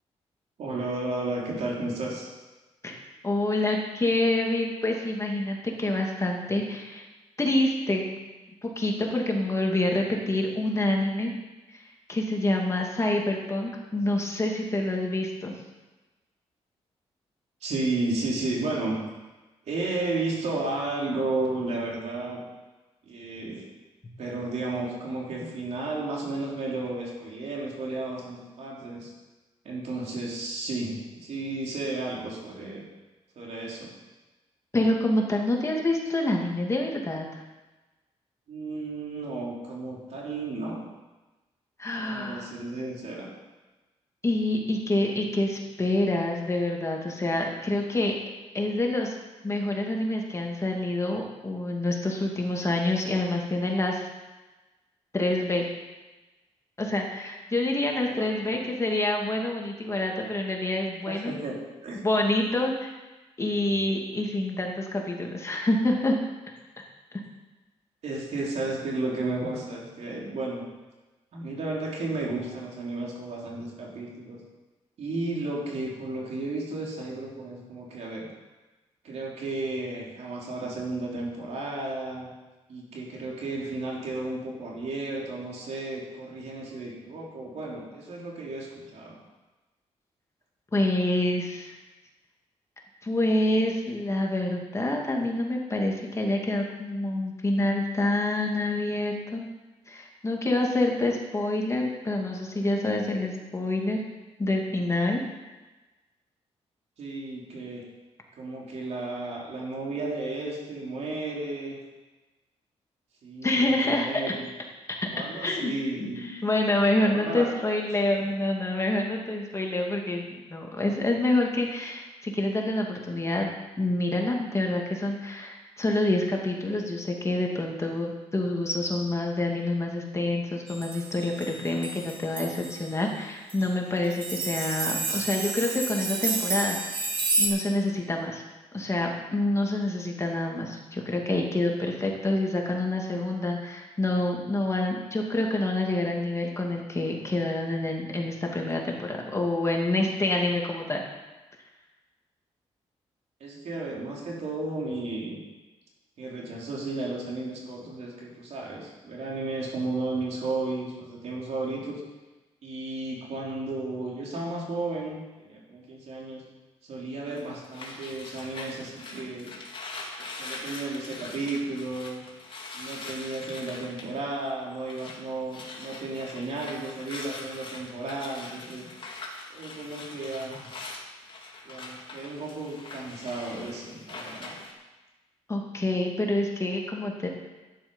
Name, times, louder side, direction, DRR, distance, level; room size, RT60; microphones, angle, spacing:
voice 1, 0.6-2.3 17.6-19.0 19.6-22.4 23.1-23.6 24.2-29.1 29.7-32.8 33.4-33.9 38.5-40.8 41.9-43.3 58.1-58.5 61.1-61.5 61.8-62.0 68.0-70.7 71.3-74.4 75.0-78.3 79.0-82.3 82.7-89.2 107.0-107.8 108.4-111.8 113.2-114.5 115.1-116.3 117.0-117.5 118.0-118.2 153.4-155.4 156.2-162.0 162.6-166.4 166.8-169.5 170.4-172.2 172.7-178.9 179.5-180.7 181.7-184.6, right 2 dB, 70° right, -3 dB, 3.6 m, -33 dB
voice 2, 2.8-7.1 7.4-8.1 8.6-11.3 11.7-11.8 12.1-15.5 34.7-37.4 41.8-42.5 44.2-48.2 48.5-49.2 49.4-54.1 55.1-55.7 56.8-61.3 62.0-62.9 63.4-66.2 90.7-91.7 93.0-99.5 99.9-104.0 104.4-105.2 113.4-114.1 115.3-115.7 116.0-137.0 137.4-138.4 138.7-151.1 185.5-187.3, left 1 dB, 25° left, 1 dB, 2.2 m, -27 dB
sound 1, 130.7-132.9 133.5-133.7 134.1-137.5, right 3 dB, 45° right, 2.2 m, -30 dB
sound 2, 167.3-175.2 175.5-184.7, left 3 dB, 45° left, 2.3 m, -42 dB
12.0 x 10.5 x 5.5 m, 1.2 s
cardioid pair, 95°, 12 cm